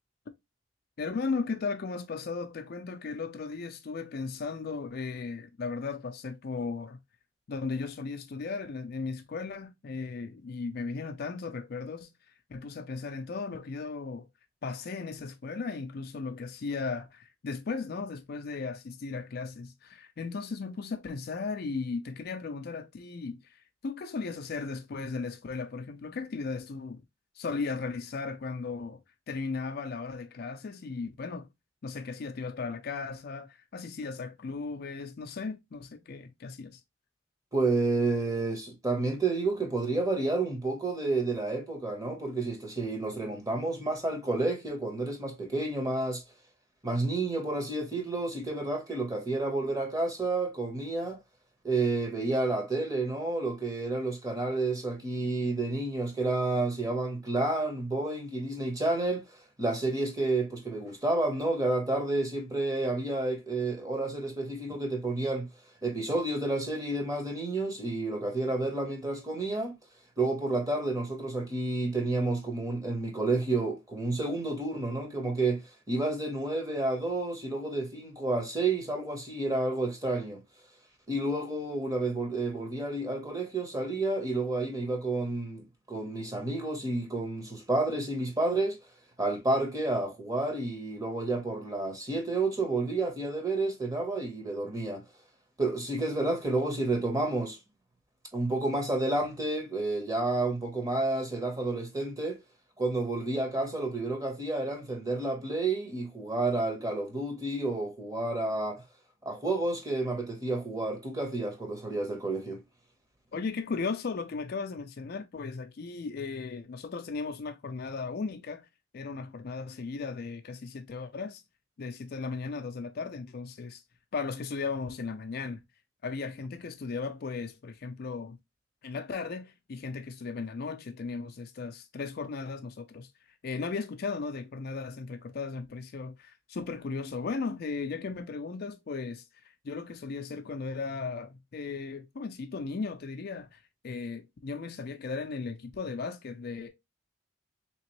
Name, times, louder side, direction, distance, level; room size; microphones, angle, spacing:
voice 1, 1.0-7.0 7.5-12.1 12.5-14.3 14.6-23.6 23.8-27.0 27.4-29.0 29.3-31.5 31.8-36.8 113.3-118.7 118.9-121.4 121.8-123.8 124.1-125.6 126.0-128.4 128.8-133.1 133.4-139.2 139.6-146.7, left 4 dB, 50° left, 0.4 m, -36 dB
voice 2, 37.5-46.2 46.8-51.2 51.6-59.2 59.6-65.5 65.8-69.7 70.2-75.6 75.9-80.4 81.1-88.8 89.2-95.0 95.6-97.6 98.3-102.4 102.8-108.8 109.2-112.6, right 2 dB, 15° right, 0.9 m, -30 dB
3.6 x 2.9 x 3.0 m
head